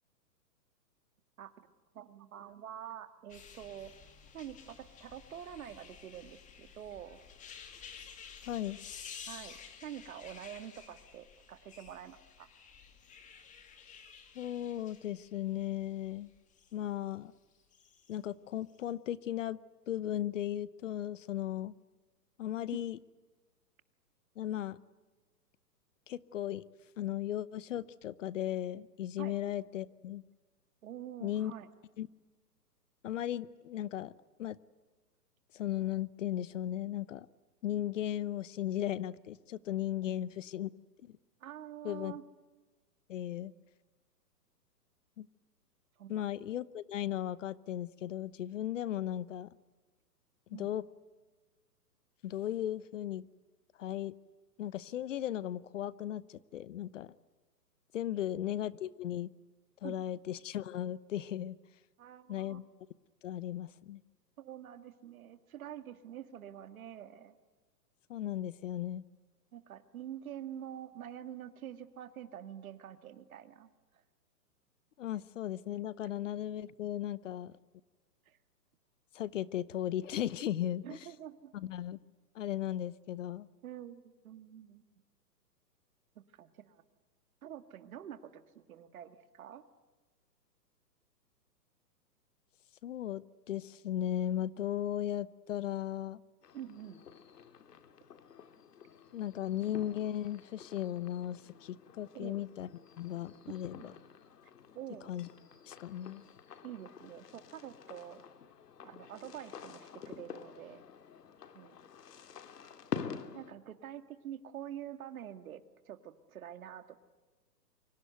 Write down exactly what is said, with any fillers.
あ、こんばんは。えっと、何か私、タロット占いができるんですけど、はい。はい。何かお悩みとかって聞かせてもらえますか？そうですね。まあ、なんか根本的な部分で言うと、その、あまうん。り、まあ、結構い、あの、幼少期とかでいじはい。められて、おー、人はい。あまり、なんか、まあ、その、なんて言うんでしょうね。なんか、人間を信じられなくて、ちょっと人間不信っていうあ部分っー、ていう、そんな。まあ、良くないのは分かってるんですけど、自分でもなんか、うん。どう、どういうふうに変え、なんか信じるのがもう怖くなっちゃって、なんか全部ネガティブに捉うん。えてしまうっていうあ悩みがちょっとありますね。ー、そうなんですね。辛いですね、それはね。そうなんですよね。なんか人間の悩みのきゅうじゅっパーセントは人間関係みたいな。あ、そうですね。だからなるべくなんか避けて通りたいっていうのがあれなんですけど、うん。うん。そっか、じゃあ、タロットにどんなこと聞いてみたいですか？そうですね。まあどうやったら、うんうん。なんか人間不信を直すきっかけみたいなのがあればっておお、感じですかね。いいですね。そう、タロット、あの、アドバイスもしてくれるので、うん、なんか具体的にこういう場面でちょっと辛いなと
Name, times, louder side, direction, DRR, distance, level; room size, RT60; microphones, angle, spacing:
voice 1, 1.9-3.9 4.3-7.2 9.3-12.5 22.7-22.8 29.2-29.3 30.8-31.7 40.0-40.1 41.4-42.2 46.0-46.2 50.5-50.7 59.8-60.0 62.0-62.6 64.4-67.4 69.5-74.0 78.3-78.4 80.8-81.5 83.6-84.9 86.2-86.8 87.4-89.6 96.5-97.0 102.1-102.4 104.7-105.1 106.6-108.3 108.8-110.8 111.5-111.8 113.3-117.0, right 10 dB, 60° right, 10 dB, 2.1 m, -47 dB
sound 1, 3.3-16.7 17.6-18.2 18.7-18.8, left 7 dB, 15° left, 2.3 m, -52 dB
voice 2, 8.5-8.8 14.3-16.3 16.7-17.3 18.1-19.6 19.9-21.7 22.4-23.0 24.4-24.8 26.1-26.6 27.0-30.2 31.2-31.5 32.0-32.1 33.0-34.1 34.4-34.6 35.5-37.3 37.6-40.7 41.0-41.2 41.8-42.1 43.1-43.5 45.2-45.3 46.1-49.5 50.5-50.8 52.2-53.2 53.8-54.1 54.6-57.1 57.9-59.3 59.8-61.6 62.3-62.6 63.2-64.0 68.1-69.0 75.0-77.6 79.1-81.0 81.5-82.0 82.3-83.5 92.8-96.2 99.1-102.7 103.0-103.9 105.1-105.3 105.7-106.2, left 12 dB, 50° left, 19 dB, 0.9 m, -36 dB
sound 2, 96.4-113.5, left 7 dB, 70° left, 2.4 m, -48 dB
28.0 x 24.5 x 8.0 m, 1.2 s
hypercardioid pair, 145°, 49 cm